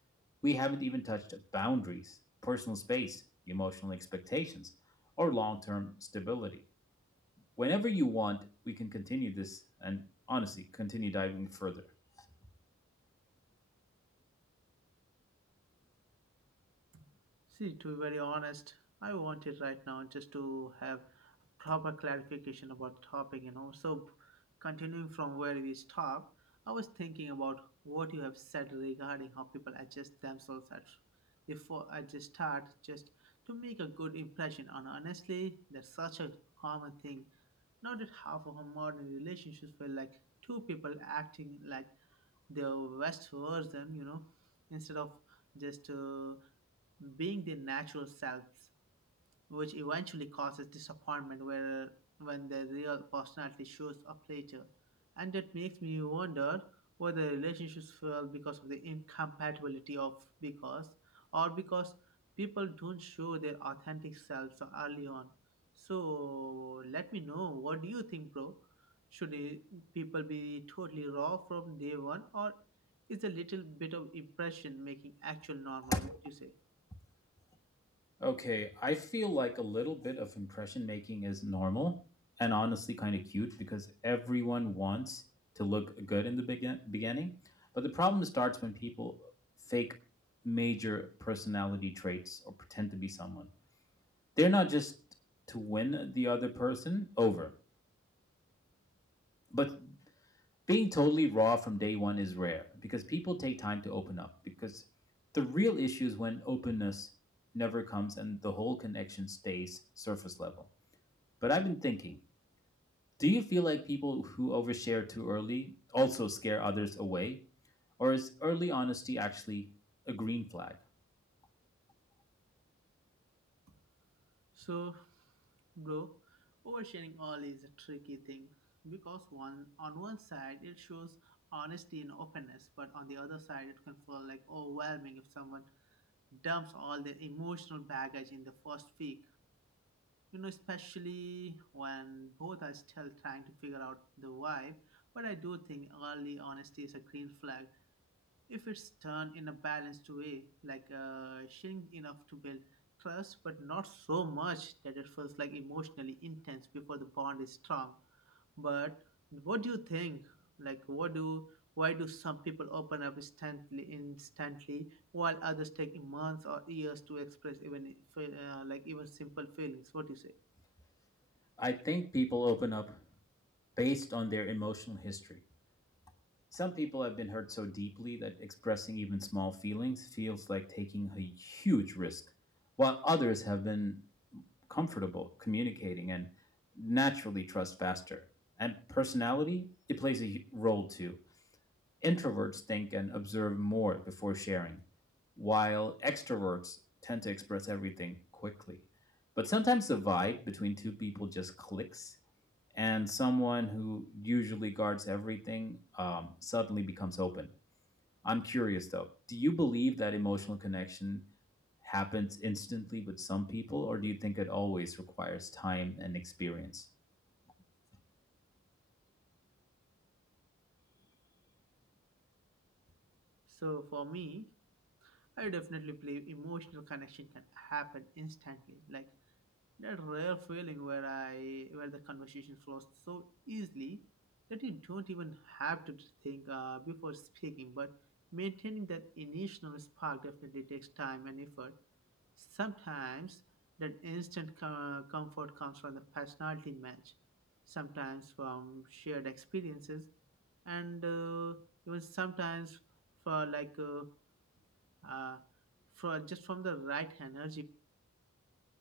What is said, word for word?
We haven't even touched boundaries, personal space, emotional expectations, or long term stability. Whenever you want, we can continue this and honestly continue diving further. See, to be very honest, I want it right now just to have proper clarification about the topic, you know. So, continuing from where we stopped, I was thinking about what you have said regarding how people adjust themselves at before at the start just to make a good impression. And honestly, that's such a common thing. Now that half of our modern relationships feel like two people acting like the West version, you know, instead of just uh, being their natural selves, which eventually causes disappointment where when the real personality shows up later. And that makes me wonder whether relationships fail because of the incompatibility of because or because people don't show their authentic selves early on. So let me know, what do you think, bro? Should eh, people be totally raw from day one, or is a little bit of impression making actual normal? What do you say? Okay, I feel like a little bit of impression making is normal and honestly kind of cute because everyone wants to look good in the begin- beginning. But the problem starts when people fake major personality traits or pretend to be someone. They're not just to win the other person over, but being totally raw from day one is rare because people take time to open up. Because the real issue is when openness never comes and the whole connection stays surface level. But I've been thinking, do you feel like people who overshare too early also scare others away? Or is early honesty actually a green flag? So, bro, oversharing all is a tricky thing because one on one side it shows honesty and openness, but on the other side it can feel like overwhelming if someone dumps all their emotional baggage in the first week. You know, especially when both are still trying to figure out the vibe. But I do think early honesty is a green flag if it's done in a balanced way, like uh, sharing enough to build trust, but not so much that it feels like emotionally intense before the bond is strong. But what do you think? Like, what do why do some people open up instantly, instantly, while others take months or years to express even if, uh, like even simple feelings? What do you say? I think people open up based on their emotional history. Some people have been hurt so deeply that expressing even small feelings feels like taking a huge risk, while others have been comfortable communicating and naturally trust faster. And personality, it plays a hu- role too. Introverts think and observe more before sharing, while extroverts tend to express everything quickly. But sometimes the vibe between two people just clicks, and someone who usually guards everything um, suddenly becomes open. I'm curious though, do you believe that emotional connection happens instantly with some people, or do you think it always requires time and experience? So for me, I definitely believe emotional connection can happen instantly. Like that rare feeling where I where the conversation flows so easily that you don't even have to think uh, before speaking. But maintaining that initial spark definitely takes time and effort. Sometimes that instant co- comfort comes from the personality match, sometimes from shared experiences, and uh, even sometimes for like uh, uh, for just from the right energy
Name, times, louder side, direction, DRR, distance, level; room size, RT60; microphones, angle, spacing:
voice 1, 0.4-2.2 2.4-3.2 3.5-4.7 5.2-6.6 7.6-8.4 8.6-11.8 75.9-76.0 78.2-82.0 82.4-85.2 85.6-87.3 87.7-89.3 89.7-89.9 90.4-93.5 94.4-94.9 95.5-97.5 99.5-99.9 100.7-104.3 104.6-104.8 105.3-107.1 107.5-110.5 111.4-112.2 113.2-117.4 118.0-119.7 120.1-120.7 171.6-173.0 173.8-175.4 176.5-182.2 182.8-183.9 184.3-184.4 184.7-186.3 186.8-188.2 188.6-191.2 192.0-194.8 195.4-196.8 197.0-198.8 199.4-202.1 202.7-207.5 208.2-211.2 211.8-216.9, left 1 dB, 15° left, 5 dB, 1.4 m, -34 dB
voice 2, 17.6-21.3 21.6-26.2 26.7-31.0 31.5-33.0 33.5-37.2 37.8-40.1 40.5-41.9 42.5-44.2 44.7-45.1 45.5-46.4 47.0-48.4 49.5-51.9 52.2-54.7 55.2-56.6 57.0-60.1 60.4-60.9 61.3-61.9 62.4-65.3 65.8-68.5 69.1-72.5 73.1-76.2 76.4-76.5 124.6-125.1 125.8-126.1 126.6-128.5 128.8-131.1 131.5-135.6 136.3-139.2 140.3-144.7 145.1-147.7 148.5-152.6 153.0-157.9 158.6-158.9 159.3-161.4 161.8-164.9 165.1-170.3 223.6-224.5 225.0-225.1 225.4-227.3 227.5-229.1 229.8-234.0 234.5-237.9 238.3-241.7 242.5-243.4 243.8-247.0 247.7-250.0 250.6-251.6 251.9-252.8 253.3-254.1 255.0-255.4 256.0-257.6, right 3 dB, 80° right, 10 dB, 1.3 m, -41 dB
27.0 x 9.6 x 2.3 m, 0.35 s
head